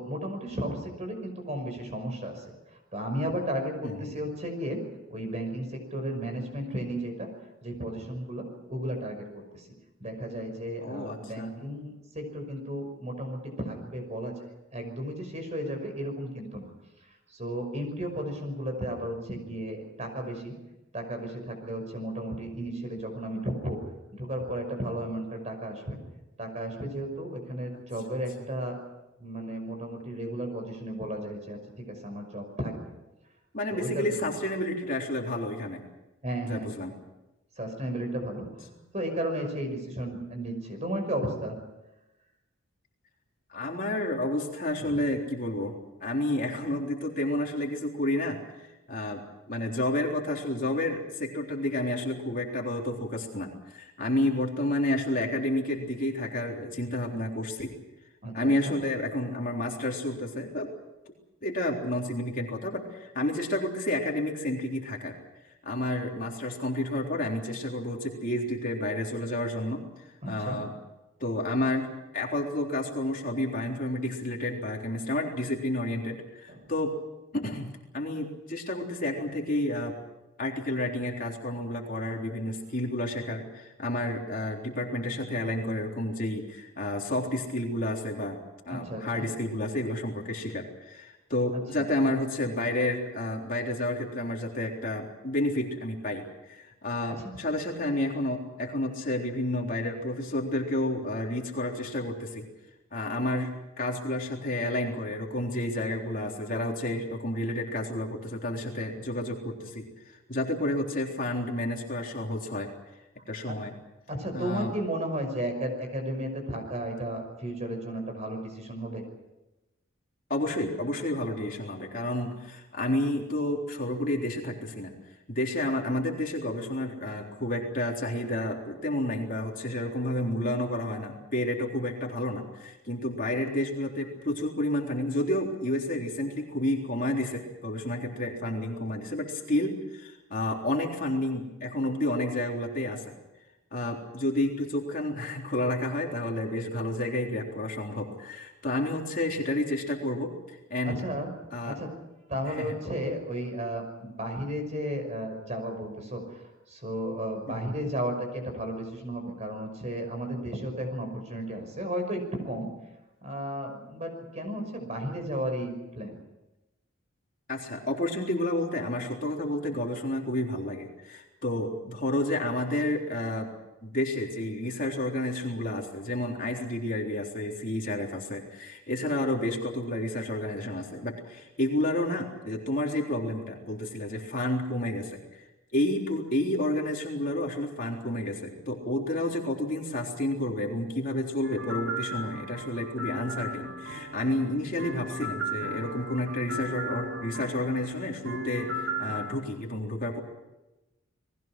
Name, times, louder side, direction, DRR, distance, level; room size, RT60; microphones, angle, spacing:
voice 1, 0.0-4.8 5.1-7.3 7.6-9.7 10.0-16.7 17.1-20.5 20.9-23.8 24.1-26.0 26.4-28.8 29.2-33.0 33.7-34.3 36.2-36.7 37.6-41.6 44.9-45.0 58.2-58.7 70.2-70.6 76.5-76.7 88.7-89.3 91.5-91.9 97.1-97.4 113.4-113.6 114.1-119.0 150.8-151.3 151.6-151.9 152.3-162.7 163.2-166.2, right 1 dB, 35° right, 6 dB, 5.8 m, -34 dB
voice 2, 3.8-4.1 10.8-11.5 27.7-27.8 33.5-35.8 36.5-36.9 43.5-45.7 46.0-48.4 48.9-49.2 49.5-57.7 58.3-60.7 61.4-65.1 65.6-69.8 70.3-70.7 71.2-76.9 77.3-79.9 80.4-88.4 88.7-102.5 102.9-112.7 113.3-113.7 114.3-114.7 120.3-124.9 125.3-143.1 143.7-151.0 151.5-151.8 152.5-152.9 157.5-157.7 167.5-173.5 173.8-185.4 185.7-200.2, left 1 dB, 45° left, 0 dB, 3.8 m, -30 dB
sound 1, 191.4-199.3, right 1 dB, 65° right, 3.5 m, -36 dB
30.0 x 20.5 x 6.2 m, 0.98 s
head